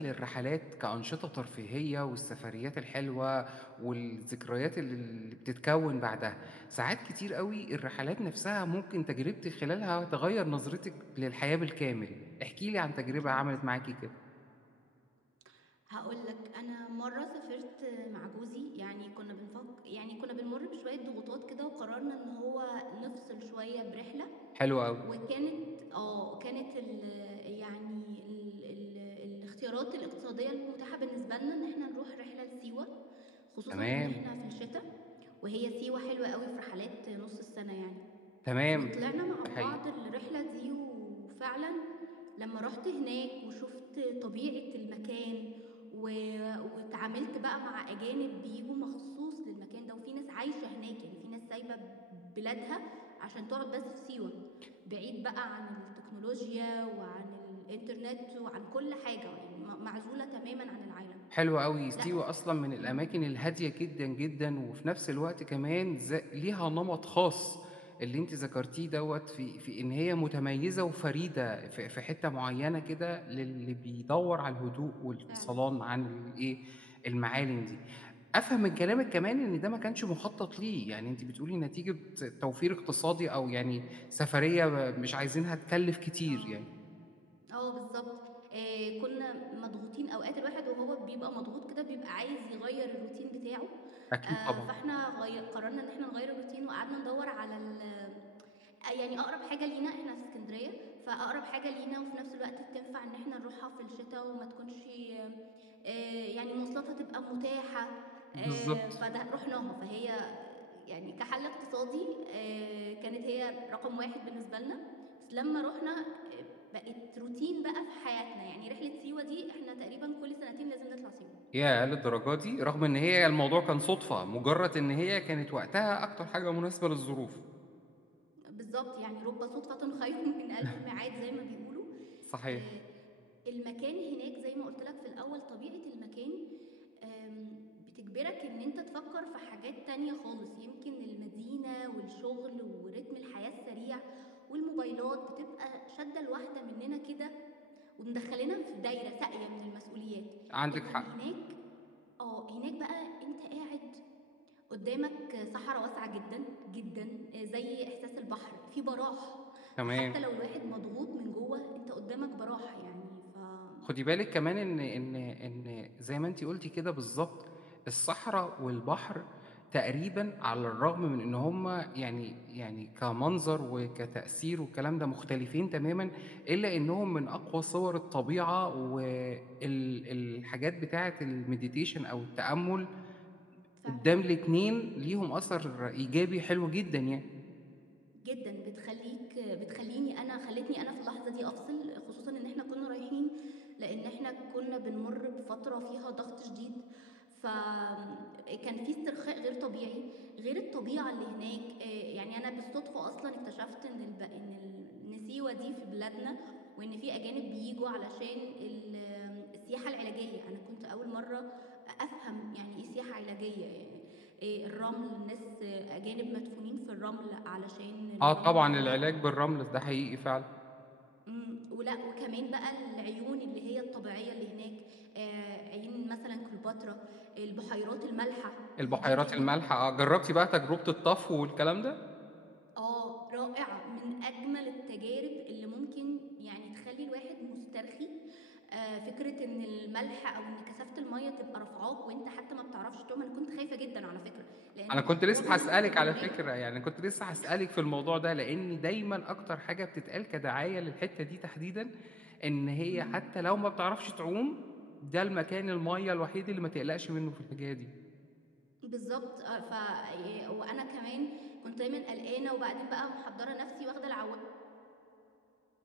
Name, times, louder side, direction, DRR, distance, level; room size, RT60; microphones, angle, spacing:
voice 1, 0.0-14.0 24.6-25.0 33.7-34.2 38.5-38.9 39.6-39.7 61.3-86.7 94.1-94.7 108.3-108.8 121.5-127.3 130.6-130.7 132.3-132.6 150.5-151.0 159.8-160.1 163.8-167.3 167.9-182.9 183.9-187.2 218.2-220.5 228.8-232.0 244.9-254.6 255.0-257.9, left 1 dB, 5° left, 11 dB, 0.4 m, -33 dB
voice 2, 15.9-24.3 25.0-25.5 25.9-32.9 33.2-33.3 33.5-34.8 35.4-38.0 38.7-41.8 42.4-45.5 45.9-52.8 53.2-54.3 54.9-61.2 62.0-62.1 62.8-63.0 75.3-75.6 86.3-86.7 87.5-88.1 88.5-98.2 98.6-100.7 101.0-105.4 105.6-107.9 108.3-114.8 115.3-116.5 116.7-121.3 128.4-132.8 133.5-136.4 137.0-137.6 137.9-147.3 148.0-150.2 150.7-151.3 152.2-153.9 154.7-163.9 183.8-184.1 188.1-206.5 206.8-211.4 211.9-219.0 221.3-228.6 228.8-229.4 232.8-245.0 245.3-246.3 247.3-247.6 252.9-253.1 258.8-264.4, right 3 dB, 75° right, 7 dB, 1.0 m, -40 dB
28.0 x 17.5 x 2.8 m, 2.9 s
head